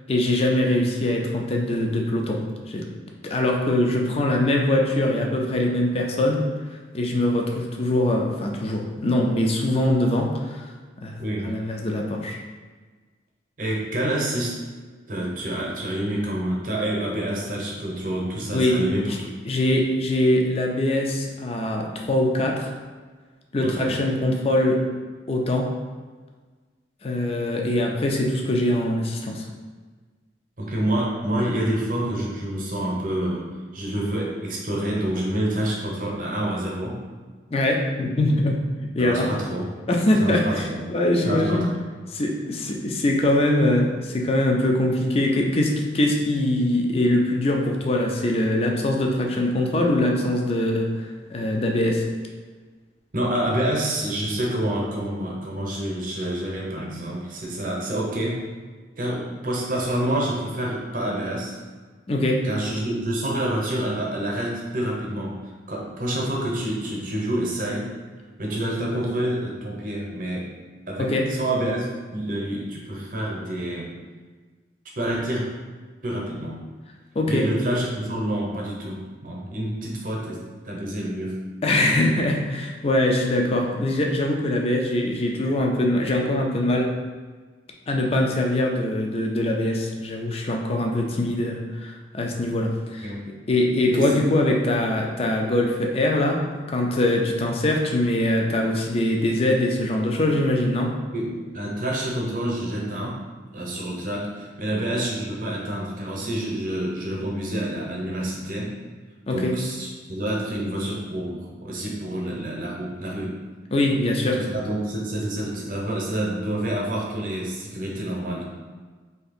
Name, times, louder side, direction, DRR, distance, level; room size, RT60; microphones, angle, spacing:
voice 1, 0.1-2.4 2.7-2.8 3.2-6.4 6.9-10.7 11.0-12.4 18.5-18.8 19.1-19.2 19.4-22.7 23.5-24.8 25.3-25.7 27.0-29.5 37.5-38.6 39.0-39.3 39.9-41.6 42.1-52.1 62.1-62.4 71.0-71.3 77.1-77.5 81.6-86.9 87.9-93.1 93.5-100.9 109.3-109.5 113.7-114.4, left 1 dB, 35° left, 1 dB, 0.4 m, -23 dB
voice 2, 11.2-11.5 13.6-14.5 15.1-19.2 23.6-23.9 30.6-33.4 33.7-37.0 39.0-39.7 40.2-40.8 41.2-41.8 53.1-58.4 59.0-61.6 62.4-65.3 65.7-67.9 68.4-70.5 70.9-71.9 72.1-73.9 75.0-75.5 76.0-76.6 77.3-80.4 80.6-81.3 93.0-93.2 93.9-94.1 101.1-103.2 103.5-108.7 109.3-113.3 114.2-118.5, right 1 dB, 45° right, -3 dB, 0.8 m, -27 dB
2.9 x 2.7 x 4.1 m, 1.4 s
head